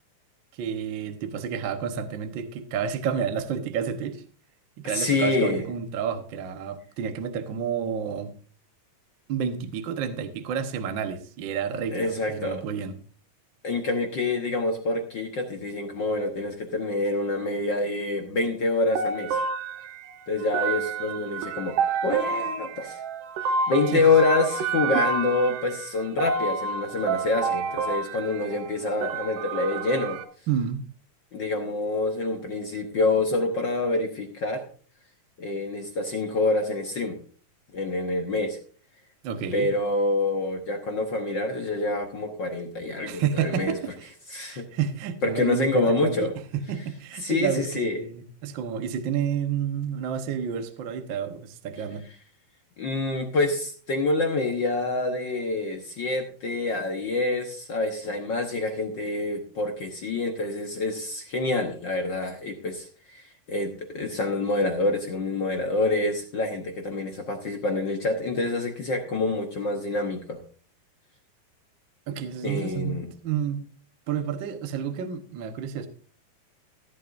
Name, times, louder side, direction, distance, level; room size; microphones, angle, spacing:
voice 1, 0.5-4.2 4.8-8.4 9.3-13.0 23.9-24.0 30.5-30.8 39.2-39.7 43.1-44.1 44.5-52.0 72.1-73.0 73.2-73.7 74.1-75.9, right 7 dB, 60° right, 1.2 m, -30 dB
voice 2, 4.9-5.6 11.9-12.6 13.6-19.4 20.3-21.8 22.0-23.0 23.4-30.2 31.3-34.6 35.4-37.1 37.7-38.6 39.5-43.7 44.3-44.6 45.2-46.3 47.2-48.0 52.8-70.4 72.4-73.1, left 2 dB, 55° left, 1.3 m, -26 dB
sound 1, 19.0-30.2, right 5 dB, 85° right, 2.6 m, -29 dB
15.5 x 11.5 x 2.6 m
omnidirectional pair, 3.6 m